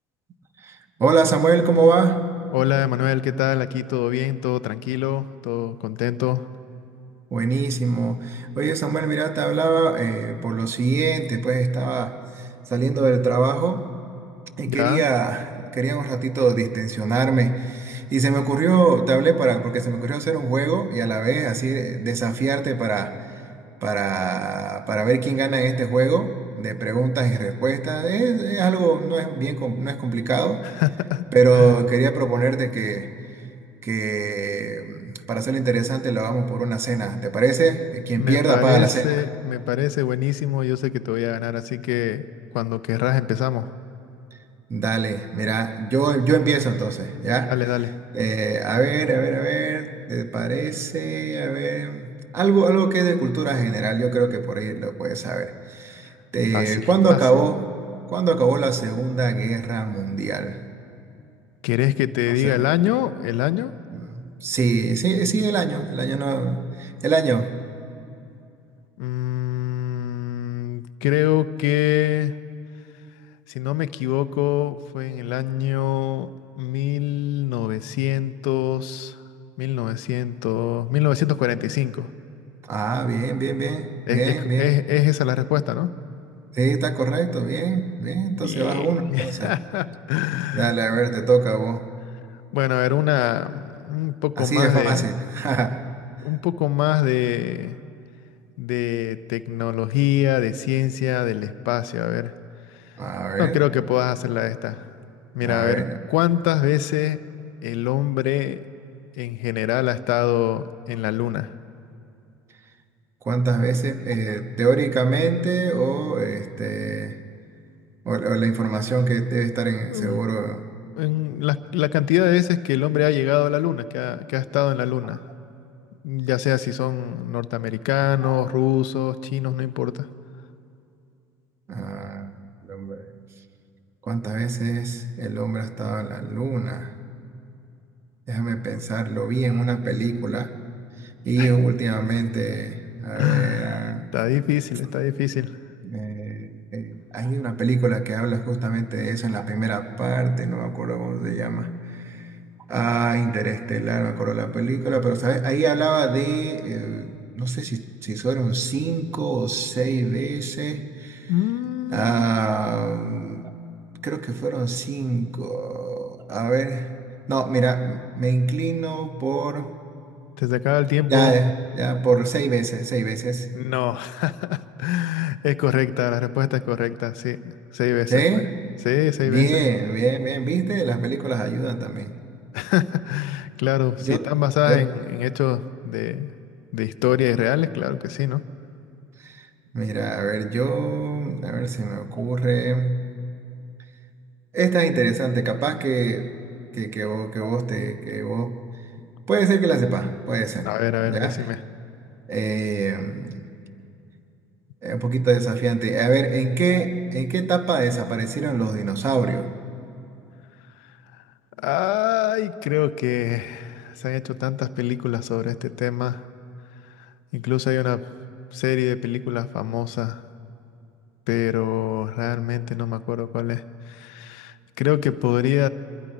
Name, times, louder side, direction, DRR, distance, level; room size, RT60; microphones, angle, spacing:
voice 1, 0.6-2.3 7.3-13.9 14.6-23.4 23.8-30.8 31.3-33.1 33.8-39.1 44.7-47.5 48.1-57.7 58.1-60.6 62.4-62.7 63.9-67.6 82.7-84.7 86.5-89.6 90.5-91.9 94.4-95.9 103.0-103.7 105.4-106.0 113.2-117.2 118.0-120.6 128.2-128.3 131.7-132.3 132.7-133.1 134.0-136.9 138.3-140.6 141.0-144.1 145.8-152.3 152.7-161.3 161.9-163.5 164.0-167.0 167.3-169.7 171.1-173.5 178.1-178.6 179.2-182.1 184.1-184.3 184.7-184.9 189.2-189.5 189.7-193.1 194.5-196.3 196.7-198.6 199.3-200.7 201.0-201.4 202.3-203.5 204.8-209.5, right 4 dB, 35° right, 9 dB, 1.0 m, -23 dB
voice 2, 2.5-6.5 14.7-15.0 30.8-31.3 31.6-31.7 38.2-42.3 42.5-43.7 47.4-47.9 56.5-56.8 57.1-57.2 61.6-63.7 69.0-72.4 73.5-76.3 76.6-79.2 79.6-82.1 84.1-85.9 88.2-90.7 92.5-95.1 96.2-97.8 98.6-102.3 103.4-104.8 105.3-105.8 106.1-107.2 107.6-108.6 109.2-111.5 119.9-120.2 121.0-125.2 126.0-130.1 141.4-141.5 143.1-145.6 161.3-162.3 170.4-171.4 173.5-178.4 178.8-179.6 182.5-186.3 186.7-188.4 200.6-201.6 211.6-216.2 217.3-218.0 218.5-220.2 221.3-225.7, left 15 dB, 90° left, 14 dB, 0.5 m, -23 dB
25.5 x 21.5 x 5.0 m, 2.7 s
cardioid pair, 125°, 8 cm